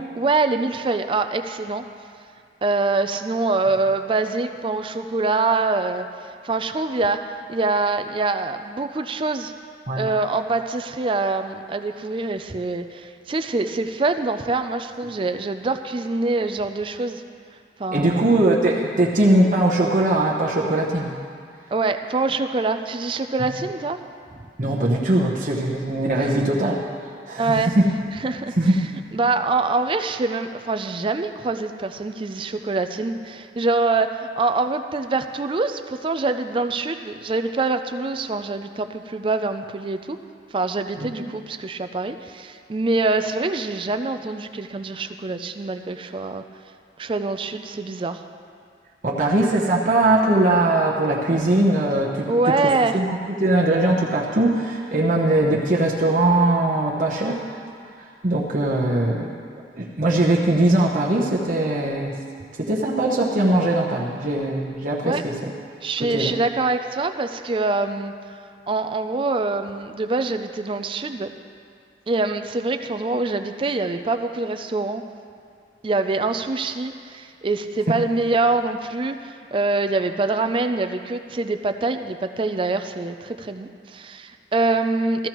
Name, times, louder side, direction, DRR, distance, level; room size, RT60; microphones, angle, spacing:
voice 1, 0.2-1.8 2.6-6.1 6.4-9.5 10.0-17.2 17.8-18.3 21.7-24.0 26.1-26.5 27.4-27.7 28.2-28.6 29.1-40.2 40.5-46.4 47.0-48.2 52.3-53.0 65.0-65.2 65.8-68.1 68.7-71.3 72.1-75.0 75.8-85.3, right 3 dB, 30° right, 8 dB, 0.4 m, -24 dB
voice 2, 17.9-21.2 23.4-23.5 24.6-26.8 27.3-27.9 28.6-28.9 41.0-41.3 49.0-57.6 58.0-59.3 59.7-62.2 62.6-65.5 66.0-66.3, right 1 dB, 45° right, -3 dB, 0.9 m, -21 dB
15.0 x 14.0 x 3.0 m, 2.3 s
head